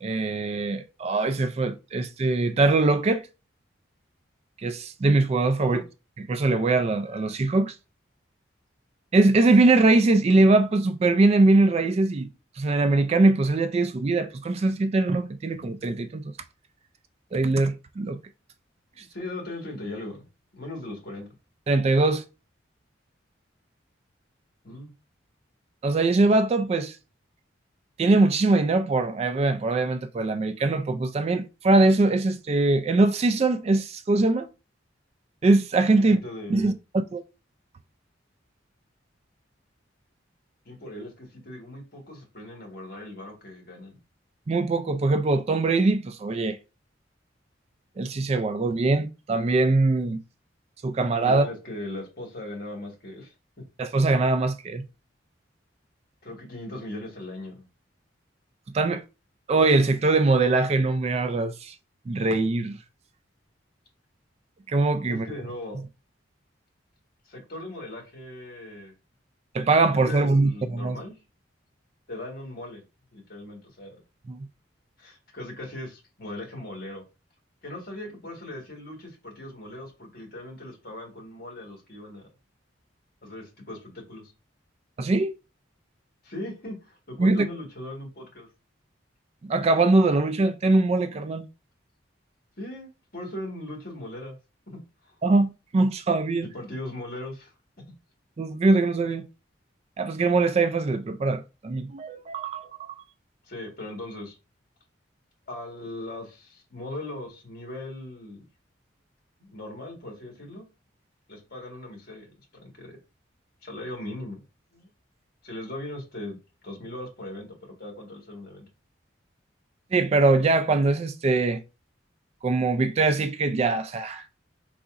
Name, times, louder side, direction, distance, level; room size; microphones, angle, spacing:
voice 1, 0.0-3.2 4.6-5.8 6.3-7.7 9.1-12.3 12.6-16.3 17.3-18.2 21.7-22.2 25.8-27.0 28.0-34.5 35.4-36.2 36.5-36.7 37.1-37.2 44.5-46.6 48.0-50.2 50.8-51.5 53.8-54.8 58.7-59.0 59.5-61.7 62.1-62.8 64.7-65.3 69.5-71.0 74.3-74.5 85.0-85.3 87.2-87.5 89.4-91.4 95.2-96.5 98.4-99.2 100.0-103.0 119.9-121.6 122.4-124.2, right 3 dB, 35° right, 0.3 m, -22 dB
voice 2, 18.9-20.3 20.5-21.3 24.6-24.9 35.9-36.7 40.6-44.0 51.2-53.3 56.2-57.7 65.0-65.8 67.3-68.9 69.8-71.1 72.1-72.8 73.1-74.0 75.0-77.0 77.6-82.3 83.2-84.3 86.2-88.5 92.6-94.4 94.7-95.1 96.4-97.9 103.5-104.4 105.5-108.4 109.4-110.6 111.3-112.3 112.5-113.0 113.6-114.4 114.7-114.9 115.4-116.4 116.6-118.6, left 1 dB, 50° left, 1.5 m, -39 dB
4.8 x 3.9 x 2.4 m
head